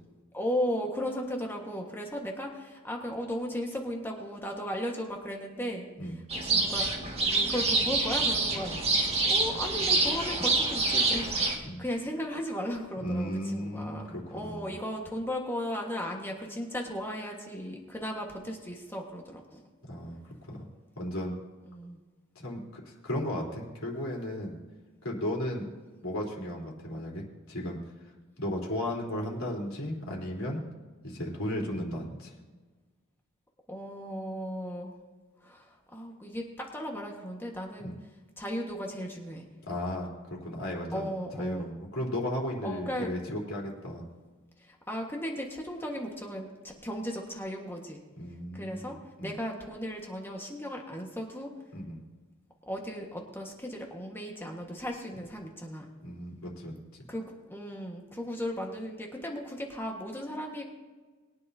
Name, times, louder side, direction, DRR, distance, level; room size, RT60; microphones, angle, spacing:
voice 1, 0.3-6.9 7.2-19.6 21.7-22.0 33.7-34.9 35.4-37.9 38.4-39.5 40.9-41.7 42.6-43.1 44.6-48.0 48.5-51.5 52.7-55.9 57.1-60.7, equal, 10° left, 0 dB, 1.5 m, -36 dB
sound 1, 6.3-11.6, right 3 dB, 30° right, 1.8 m, -27 dB
voice 2, 13.0-14.7 19.9-20.2 20.5-20.7 21.0-21.4 22.4-24.6 25.0-25.7 26.0-27.8 28.4-30.6 31.0-32.3 37.8-38.0 39.6-41.1 41.4-44.1 48.2-49.3 51.7-52.0 56.0-56.7, left 1 dB, 75° left, -3 dB, 3.6 m, -35 dB
22.0 x 9.9 x 2.8 m, 1.3 s
head